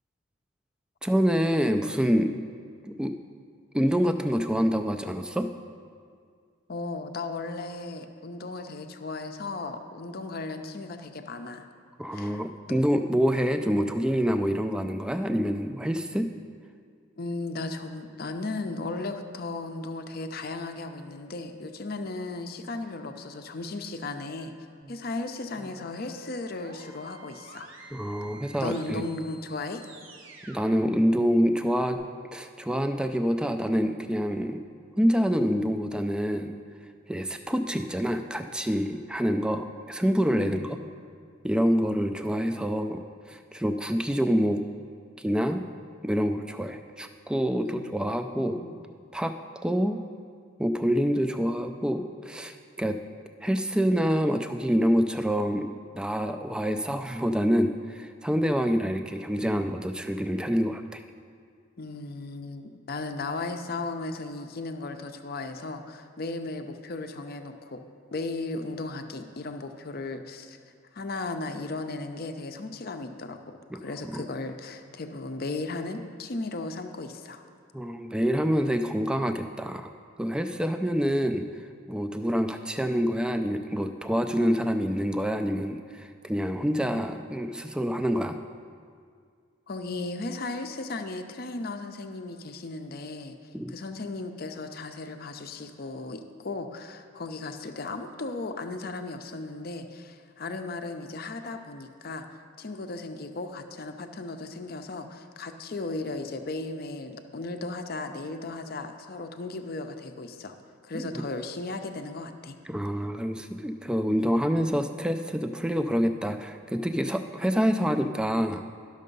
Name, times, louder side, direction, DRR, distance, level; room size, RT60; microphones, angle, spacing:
voice 1, 1.0-2.3 2.8-3.1 3.7-5.5 12.0-16.3 27.9-29.0 30.5-32.0 32.3-34.6 35.0-36.5 37.1-40.8 41.4-44.6 45.2-45.6 46.0-48.6 49.1-49.3 49.6-50.0 50.6-53.0 53.4-55.7 55.9-61.0 73.7-73.8 74.1-74.2 77.7-79.9 80.2-81.5 81.9-88.4 93.5-93.7 110.9-111.1 112.7-118.6, equal, 5° right, 7 dB, 0.3 m, -26 dB
voice 2, 6.7-11.7 12.1-12.4 17.2-24.5 24.9-27.7 28.6-29.9 40.4-40.7 47.6-48.8 61.8-67.8 68.1-70.6 70.9-77.4 89.7-93.4 93.7-102.3 102.6-110.6 110.8-112.6, left 3 dB, 45° left, 7 dB, 0.6 m, -36 dB
sound 1, 24.8-31.9, right 2 dB, 80° right, 1.5 m, -50 dB
11.0 x 6.5 x 5.3 m, 2.1 s
head